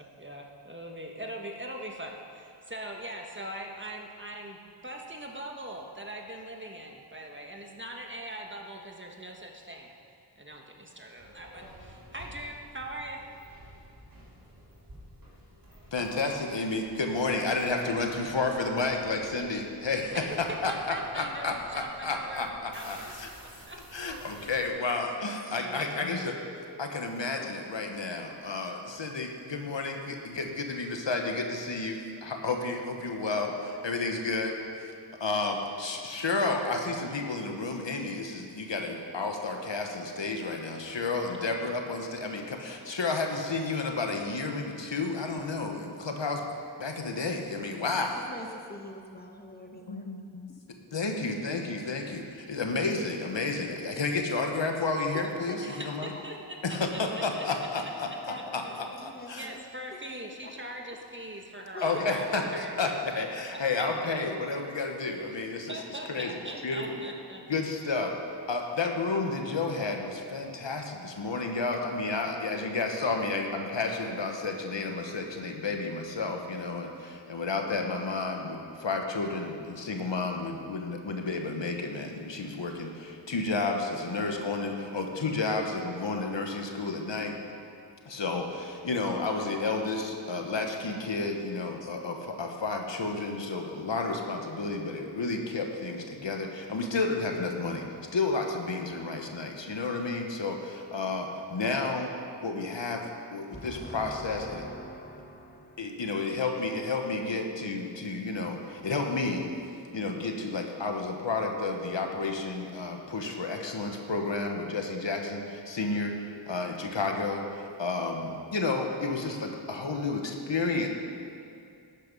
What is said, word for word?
Yeah, it'll be, it'll be, it'll be fun. So yeah, so I, I'm, I'm busting a bubble that I've been living in, by the way, and it's not an A I bubble because there's no such thing. And don't get me started on that one. Hi Drew, how are you? Fantastic, Amy. Good morning. I didn't have to run too far for the mic like Cindy. Hey. Okay, wow. I, I, I guess I can imagine it right now. Uh, Cindy, good morning. Good, good, good to be beside you. Good to see you. Hope you hope you're well. Everything's good. Um, Cheryl, I see some people in the room. Amy, this is you got an all-star cast on stage right now. Cheryl and Deborah up on stage. I mean, come, Cheryl, I haven't seen you in about a year, maybe two. I don't know. Clubhouse back in the day. I mean, wow. Nice to see you as well. Hello, everyone. Thank you, thank you, thank you. It's amazing, amazing. Can I get your autograph while you're here, please? If you don't mind? Yes, for a fee. She charges fees for her. Okay. Hey, I'll pay. Whatever we got to do. I mean, this is it's crazy. It's beautiful. Good stuff. Uh, that room that Joe had was fantastic this morning, y'all. I mean, I, as you guys saw me, I, I'm passionate about Section eight. I'm a Section eight baby myself, you know. And, and without that, my mom, with five children, a single mom, would, wouldn't, wouldn't have been able to make it, man. She was working two jobs as a nurse, going to, oh, two jobs and going to nursing school at night. So, you know, I was the eldest uh, latchkey kid, you know, of, of five children, so a lot of responsibility, but it really kept things together. And we still didn't have enough money. Still lots of beans and rice nights, you know what I mean? So uh, now what we have with this process, it, you know, it helped me, it helped me get to, to, you know, it helped me, you know, get to, like, I was a product of the Operation uh, Push for Excellence program with Jesse Jackson, Senior uh, in Chicago. Um, you know, it was just like a whole new experience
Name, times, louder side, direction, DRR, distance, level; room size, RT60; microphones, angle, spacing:
voice 1, 0.0-9.9 10.3-13.3 20.1-23.1 23.4-24.7 25.2-25.9 41.3-41.4 55.6-56.4 56.7-57.4 57.8-58.2 58.6-58.9 59.4-62.3 62.5-63.0 63.5-63.6 65.7-67.4, right 1 dB, 25° right, 1 dB, 1.4 m, -41 dB
sound 1, 11.2-24.7, equal, 45° right, 3.2 m, -52 dB
voice 2, 15.9-23.3 23.9-26.4 26.8-34.9 35.2-46.5 46.8-48.2 49.9-50.5 50.9-56.1 56.6-58.6 59.0-59.5 61.8-65.8 66.1-66.3 66.6-67.0 67.5-68.1 68.5-87.4 88.0-97.8 98.1-102.1 102.4-103.1 103.3-104.6 105.8-109.5 109.9-120.9, left 3 dB, 70° left, 3 dB, 1.2 m, -31 dB
voice 3, 47.8-50.1 55.1-55.9 58.2-59.6 59.9-60.0 60.4-60.5 61.7-62.0 66.5-66.6 103.5-106.1, left 1 dB, 20° left, 2 dB, 1.5 m, -44 dB
12.0 x 9.0 x 5.4 m, 2.5 s
wide cardioid pair, 45°, 46 cm